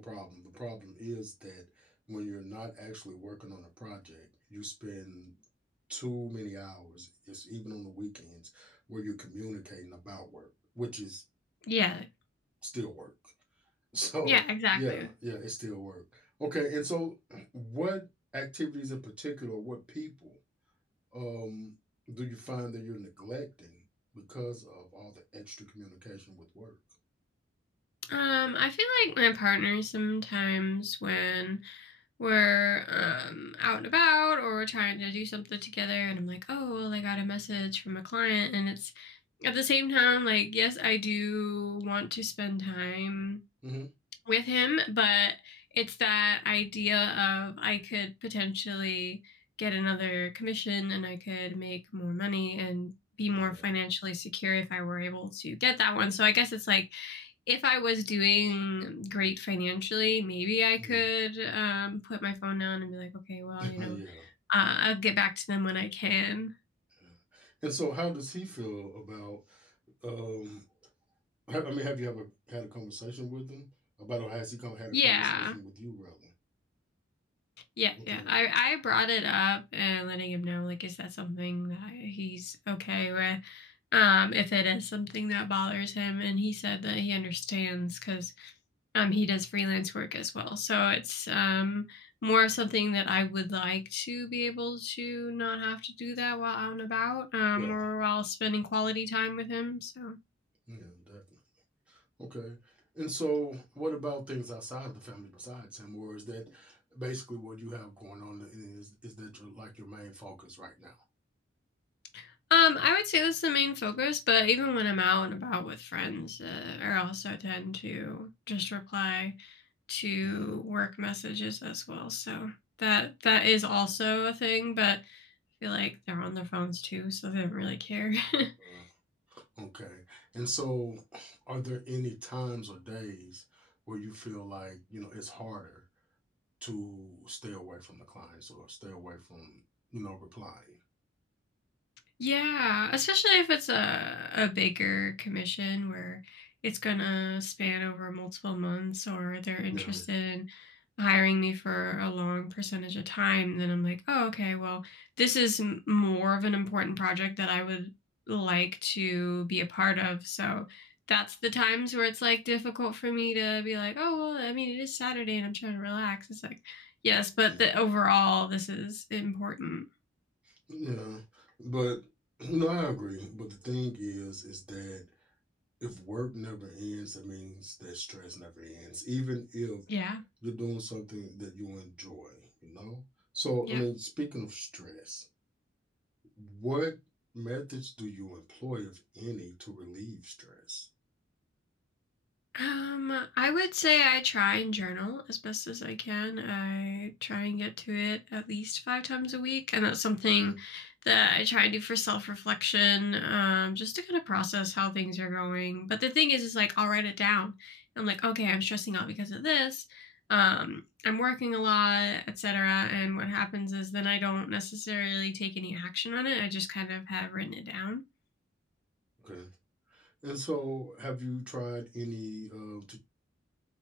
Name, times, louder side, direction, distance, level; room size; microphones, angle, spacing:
voice 1, 0.0-5.3 5.9-10.5 10.7-11.2 12.6-13.1 13.9-14.4 14.7-20.4 21.1-21.7 22.1-23.8 24.1-26.8 43.6-43.9 53.3-53.6 60.8-61.0 63.6-64.3 67.0-69.7 70.0-70.6 71.5-73.7 74.0-76.3 78.1-78.3 97.5-97.8 100.7-101.2 101.9-102.6 102.9-111.0 120.2-120.5 128.7-128.8 129.3-135.8 136.6-139.6 139.9-140.8 149.7-150.0 167.5-167.6 170.7-172.1 172.4-175.0 175.8-179.8 180.4-183.0 183.3-185.2 186.4-187.0 187.3-190.9 200.4-200.5 219.2-219.5 219.9-223.0, equal, 5° right, 1.6 m, -39 dB
voice 2, 11.7-12.1 14.2-15.1 28.1-43.4 44.3-49.3 49.6-52.9 53.2-64.0 64.5-66.5 74.9-75.6 77.8-88.5 88.9-100.2 112.1-119.6 119.9-125.3 125.6-128.8 142.2-157.9 158.3-169.9 179.9-180.2 183.7-183.8 192.5-218.0, left 5 dB, 55° left, 0.5 m, -30 dB
4.3 x 3.0 x 2.8 m
head